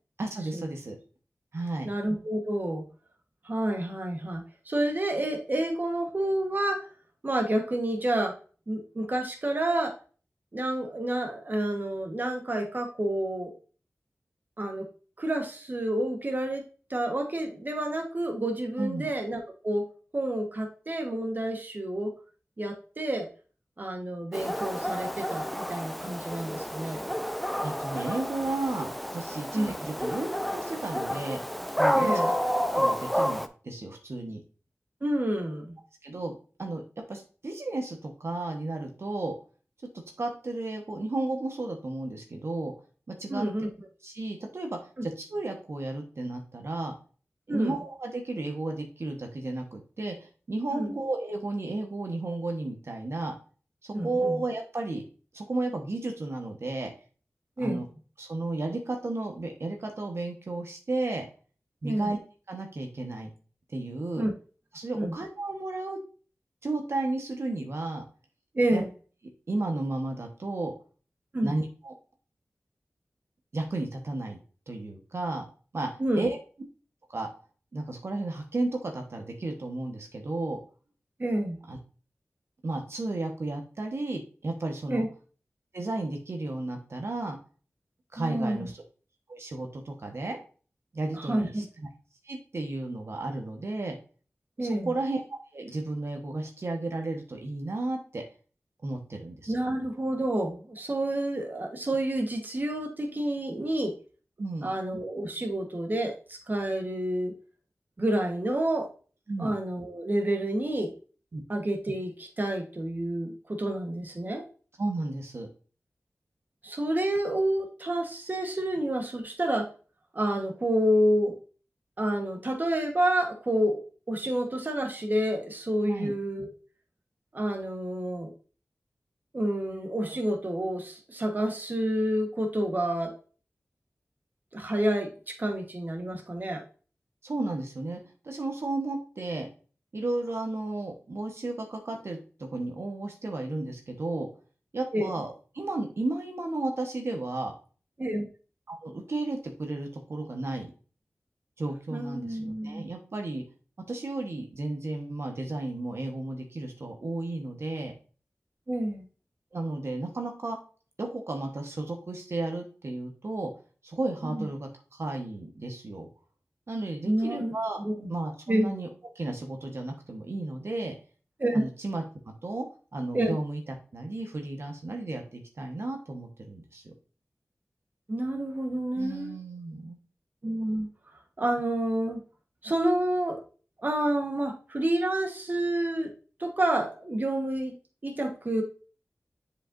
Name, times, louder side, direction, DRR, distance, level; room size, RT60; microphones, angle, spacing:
voice 1, 0.2-1.0 1.5-1.9 18.8-19.1 27.6-31.4 31.8-32.3 32.6-34.4 36.0-36.3 36.6-36.8 37.1-39.3 40.2-42.7 43.1-43.4 44.0-46.9 47.5-53.3 53.8-55.0 55.3-56.9 57.6-57.8 58.2-61.3 61.8-62.2 62.5-63.3 63.7-64.3 64.7-66.0 66.6-68.0 68.7-68.8 69.5-70.7 71.4-71.9 73.5-74.4 74.7-75.4 75.7-75.9 76.2-76.4 77.1-77.3 77.7-80.6 81.7-81.8 82.6-85.0 85.7-87.4 88.1-88.8 89.3-90.4 90.9-91.9 92.2-94.0 94.6-95.2 95.5-98.2 98.8-99.5 104.4-104.7 109.3-109.5 111.3-111.4 114.8-115.5 125.9-126.1 137.2-138.0 138.2-139.5 139.9-144.3 144.7-145.3 145.5-147.5 148.7-150.7 151.6-153.4 153.9-157.9 159.5-160.6 161.0-163.5 163.8-166.1 166.7-167.8 168.1-168.9 169.1-170.9 171.5-172.0 172.4-172.6 172.9-173.6 173.9-176.9 179.0-180.0, right 2 dB, 65° right, 3 dB, 1.2 m, -33 dB
voice 2, 1.8-2.8 3.4-6.9 7.2-8.3 8.7-9.9 10.5-13.5 14.6-14.9 15.2-16.6 16.9-19.9 20.1-22.1 22.6-23.3 23.8-27.0 29.5-29.8 32.0-32.3 35.0-35.8 43.3-43.7 47.5-47.7 50.7-50.9 53.9-54.4 57.6-57.8 61.8-62.1 64.2-64.3 64.9-65.1 68.5-68.9 71.3-71.6 76.0-76.2 81.2-81.6 84.9-85.1 88.2-88.7 91.1-91.6 94.6-94.9 99.5-103.9 104.6-107.3 108.0-108.9 109.4-110.9 111.5-114.4 116.6-119.7 120.1-121.3 122.0-126.5 127.3-128.3 129.3-133.1 134.5-136.6 144.9-145.1 148.0-148.3 151.9-152.8 158.7-159.0 164.2-164.5 167.0-167.5 167.8-168.1 168.5-168.7 171.4-171.6 173.1-173.3 178.1-179.4 180.4-180.9 181.4-182.2 182.6-183.4 183.8-186.1 186.4-187.7 188.0-188.6, right 1 dB, 40° right, 3 dB, 1.2 m, -29 dB
Dog, 24.3-33.5, equal, ahead, 0.6 m, -30 dB
7.3 x 5.1 x 2.6 m, 0.38 s
wide cardioid pair, 60°, 5 cm